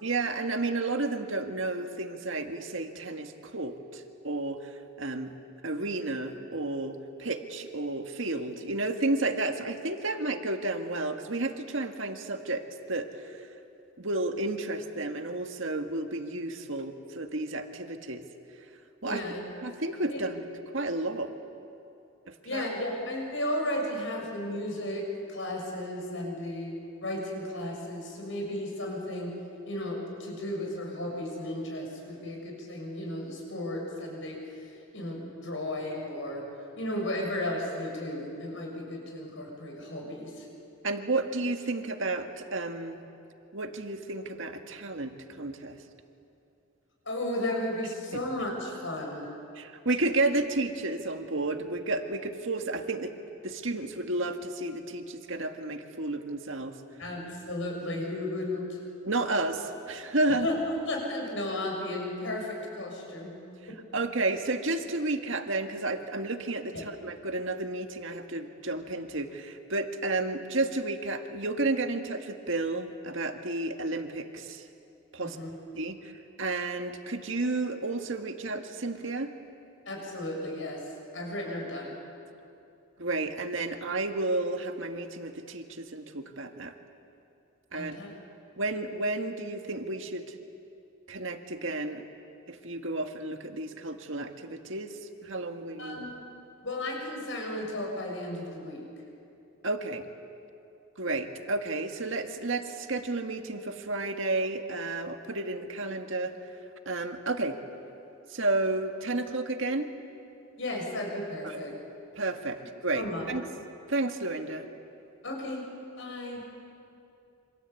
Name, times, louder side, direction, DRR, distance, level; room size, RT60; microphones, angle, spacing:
voice 1, 0.0-5.3 5.6-13.5 14.0-18.2 19.0-19.3 19.6-20.5 20.7-21.3 22.3-22.6 40.8-43.0 43.5-45.8 48.1-48.2 49.6-53.2 53.4-56.8 59.0-60.5 63.9-74.7 75.1-75.4 75.7-76.1 76.4-79.3 83.0-86.7 87.7-88.0 88.6-90.4 91.1-92.0 92.5-96.1 99.6-100.1 101.0-106.4 106.9-107.6 108.3-109.9 111.4-111.7 112.2-113.5 113.9-114.7, right 2 dB, 65° right, 5 dB, 1.8 m, -32 dB
voice 2, 19.0-19.4 20.1-20.2 22.4-29.3 29.6-36.4 36.8-40.5 47.0-49.3 57.0-58.8 60.3-60.6 60.8-63.3 63.7-63.8 66.7-66.9 75.2-75.5 79.9-82.0 87.7-88.1 95.8-96.1 96.6-98.8 110.6-111.7 112.9-113.2 115.2-115.6 116.0-116.4, left 1 dB, 65° left, 0 dB, 6.7 m, -34 dB
27.5 x 26.0 x 8.4 m, 2.7 s
head